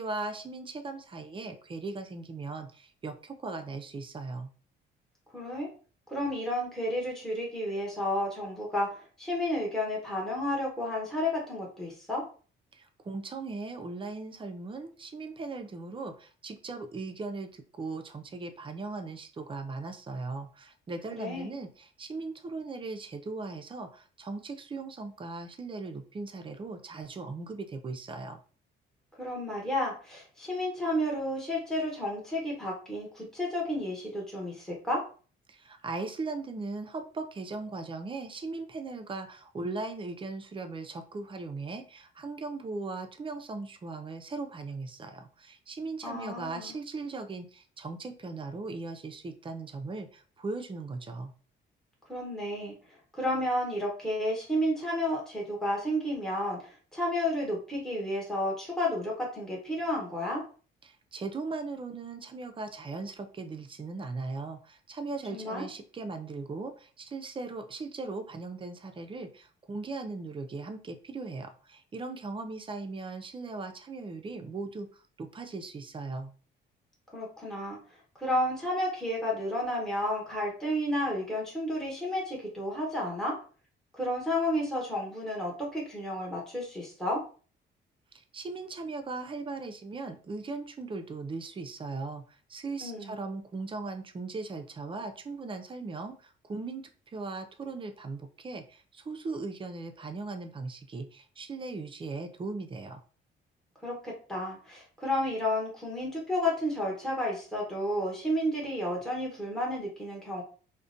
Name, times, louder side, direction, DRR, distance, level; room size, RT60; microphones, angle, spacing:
voice 1, 0.0-4.5 12.7-28.4 35.5-51.3 60.8-76.3 88.1-103.0, right 3 dB, 25° right, 6 dB, 0.4 m, -38 dB
voice 2, 5.3-5.7 6.1-12.2 21.2-21.5 29.2-35.0 46.0-46.8 52.1-52.7 53.2-60.4 65.3-65.6 77.1-77.8 78.2-83.4 83.9-87.2 92.8-93.2 103.8-110.4, left 1 dB, 5° left, -3 dB, 1.0 m, -31 dB
2.5 x 2.1 x 2.5 m, 0.39 s
cardioid pair, 90°, 20 cm